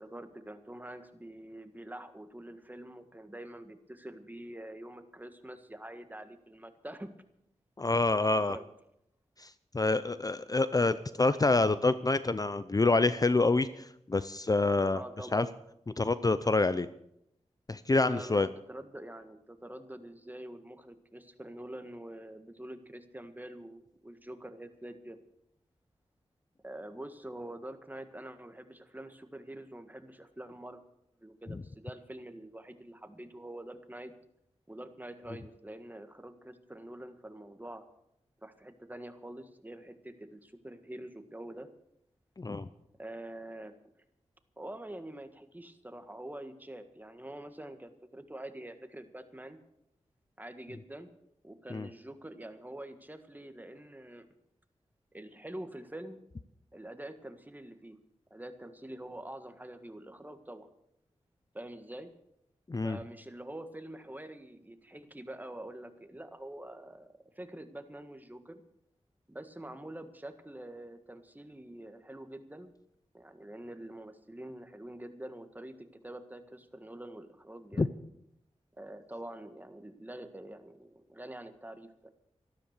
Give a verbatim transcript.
افتكرت كان توم هانكس بي... بيلاحقه طول الفيلم، وكان دايما بيتصل بيه يوم الكريسماس يعايد عليه في المكتب. اه اه طيب آه، آه، آه، اتفرجت على ذا دارك نايت، انا بيقولوا عليه حلو قوي، بس اه آه، مش عارف، طبعا. متردد اتفرج عليه. احكي لي عنه لا لا شويه. تتردد، يعني تتردد ازاي؟ والمخرج كريستوفر نولان وبطولة كريستيان بيل و- والجوكر هيث ليدجر. آه، بص، هو دارك نايت انا ما بحبش افلام السوبر هيروز وما بحبش افلام مارفل وكده، بس ده الفيلم الوحيد اللي حبيته هو دارك نايت ودارك نايت رايزز، لان اخراج كريستوفر نولان، فالموضوع راح في حتة تانية خالص غير حتة السوبر هيروز والجو ده. اه آه، هو ما يعني ما يتحكيش الصراحة، هو يتشاف. يعني هو مثلا كانت فكرته عادي، هي فكرة باتمان عادي جدا. وكان مم. الجوكر يعني هو يتشاف ليه؟ لأن الحلو في الفيلم الأداء التمثيلي اللي فيه. الأداء التمثيلي هو أعظم حاجة فيه، والإخراج طبعا. فاهم إزاي؟ مم. فمش اللي هو فيلم حواري يتحكي بقى وأقول لك لا، هو فكرة باتمان والجوكر بس معمولة بشكل تمثيلي حلو جدا. يعني لأن الممثلين حلوين جدا، وطريقة الكتابة بتاعت كريستوفر نولان والإخراج يعني آه، طبعا يعني لا يعني غني عن التعريف.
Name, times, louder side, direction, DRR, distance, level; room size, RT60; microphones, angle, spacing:
voice 1, 0.0-7.1 8.3-8.6 14.9-15.5 18.0-25.2 26.6-30.8 31.2-34.1 34.7-37.8 38.4-41.7 43.0-43.7 44.6-49.6 50.4-51.1 51.4-54.3 55.1-56.2 56.7-58.0 58.3-60.7 61.5-62.1 62.7-67.1 67.4-68.6 69.3-72.7 73.1-75.7 76.0-77.9 78.8-82.1, right 1 dB, 15° right, 9 dB, 1.6 m, -46 dB
voice 2, 7.8-8.6 9.4-15.0 15.3-15.5 16.0-16.9 17.7-18.5 31.5-31.6 42.4-42.7 51.7-51.9 62.7-63.0 77.8-77.9, left 3 dB, 30° left, 14 dB, 0.6 m, -27 dB
13.5 x 12.5 x 6.6 m, 0.79 s
cardioid pair, 55°, 12 cm